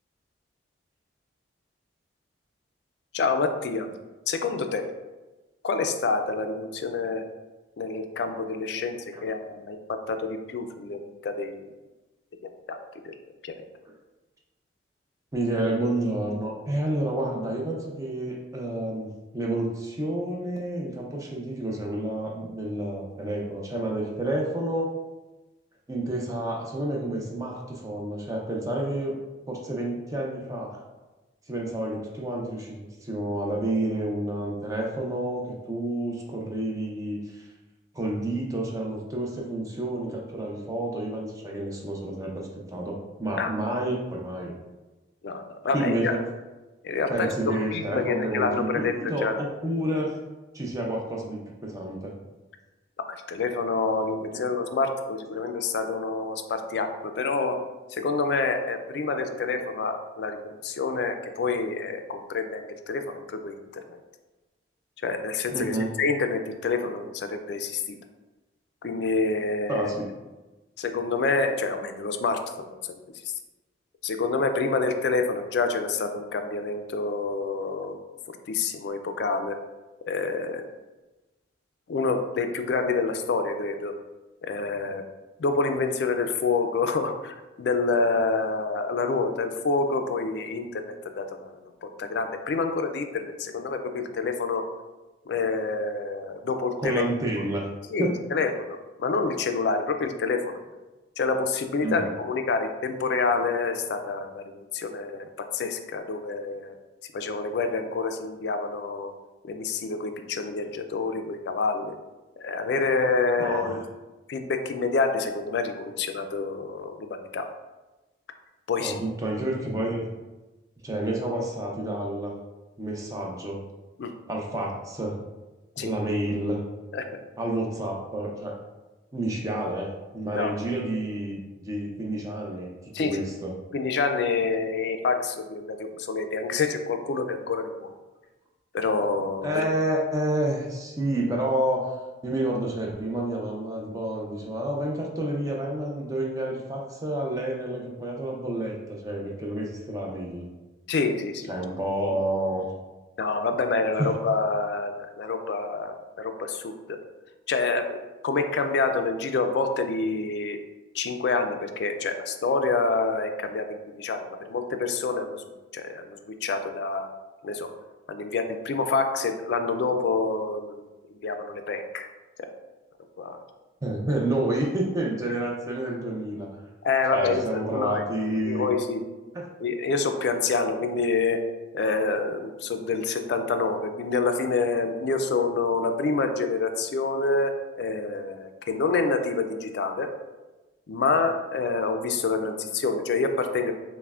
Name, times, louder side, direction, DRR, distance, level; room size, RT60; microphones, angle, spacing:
voice 1, 3.1-3.9 4.3-4.9 5.6-7.2 7.8-11.7 12.7-12.8 13.0-13.1 13.4-13.5 43.4-43.5 45.2-46.1 46.8-49.4 53.1-57.6 57.9-64.0 65.0-68.0 68.8-69.9 70.8-72.5 74.0-78.0 78.3-79.6 80.1-80.6 81.9-83.9 84.4-85.0 85.4-94.7 95.3-97.0 97.9-100.6 101.2-106.8 107.1-109.1 109.4-111.9 112.4-113.8 114.3-117.5 118.7-119.0 124.0-124.1 125.8-125.9 126.9-127.1 129.5-129.6 130.3-130.5 132.9-133.2 133.7-137.9 138.7-139.5 150.9-151.5 153.2-157.0 157.5-160.6 160.9-165.4 165.7-167.1 167.4-167.7 168.1-172.1 173.2-173.4 176.8-178.0 178.4-179.0 179.6-181.5 181.7-190.1 190.9-193.7, left 4 dB, 65° left, 7 dB, 0.3 m, -27 dB
voice 2, 8.9-9.2 13.8-13.9 15.3-24.9 25.9-29.1 29.5-30.8 31.5-37.5 37.9-44.5 45.7-46.2 47.1-50.2 50.5-52.1 54.7-54.8 65.5-65.9 69.7-70.1 96.8-97.7 98.0-98.1 101.8-102.1 113.4-113.8 118.8-120.1 120.8-122.3 122.8-123.6 124.3-125.1 125.8-126.6 127.4-128.5 129.1-131.4 131.7-132.7 133.0-133.5 139.4-142.0 142.2-150.5 151.5-152.7 154.0-154.1 173.8-176.5 177.1-178.7 179.3-179.4, right 1 dB, 20° right, -1 dB, 0.5 m, -29 dB
5.5 x 2.1 x 2.3 m, 1.1 s
head